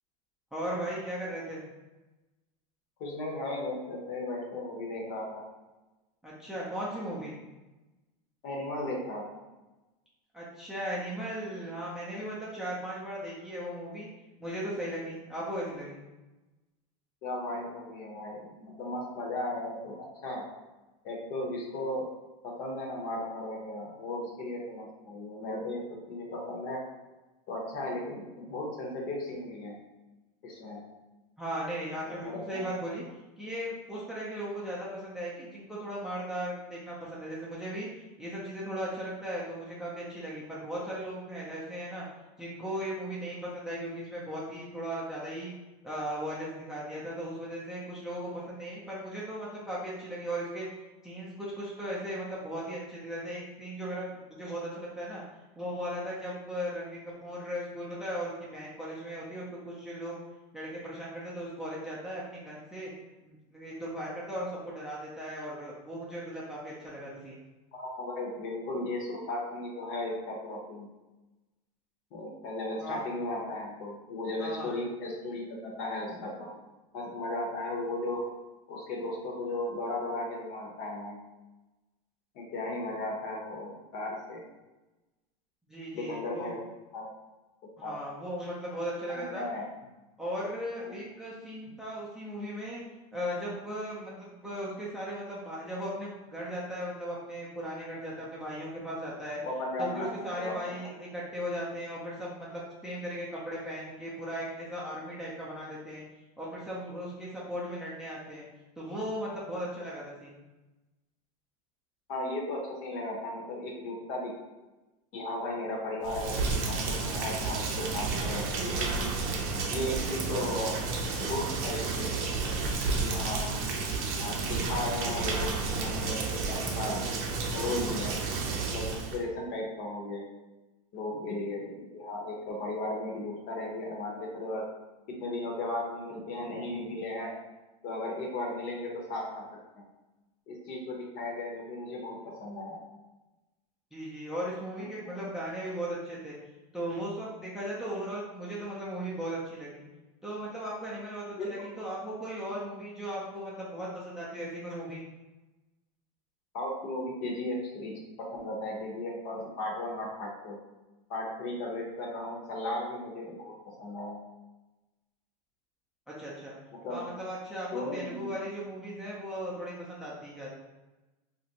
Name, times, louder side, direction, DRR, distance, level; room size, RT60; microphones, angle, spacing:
voice 1, 0.5-1.6 6.2-7.4 10.3-14.1 14.4-16.0 31.4-33.0 33.4-42.1 42.4-45.5 45.8-50.7 51.0-55.2 55.6-60.2 60.5-62.9 63.2-67.4 72.8-73.0 74.4-74.7 85.7-86.5 87.8-89.4 90.2-92.8 93.1-99.4 99.8-106.0 106.4-108.4 108.8-110.4 143.9-146.4 146.7-149.8 150.2-155.1 166.1-166.5 166.9-170.5, equal, 5° right, -7 dB, 0.5 m, -37 dB
voice 2, 3.0-5.4 8.4-9.2 17.2-20.4 21.0-22.1 22.4-26.8 27.5-29.8 30.4-30.8 32.0-32.6 67.7-70.9 72.1-76.5 76.9-78.2 78.7-81.2 82.3-84.4 85.9-86.6 86.9-87.1 87.8-88.0 89.1-89.7 90.8-91.0 99.4-100.7 112.1-114.3 115.1-119.1 119.7-120.8 121.2-122.3 123.0-123.7 124.2-127.0 127.5-128.2 128.6-130.2 130.9-134.7 135.1-137.3 137.8-139.4 140.5-142.8 144.8-145.2 151.4-151.7 156.5-160.6 161.1-164.2 166.7-167.0 167.7-168.4, left 1 dB, 45° left, -1 dB, 0.9 m, -36 dB
Rain, 116.0-129.2, right 4 dB, 50° right, 0.6 m, -31 dB
3.0 x 2.6 x 2.8 m, 1.1 s
supercardioid pair, 140°, 20 cm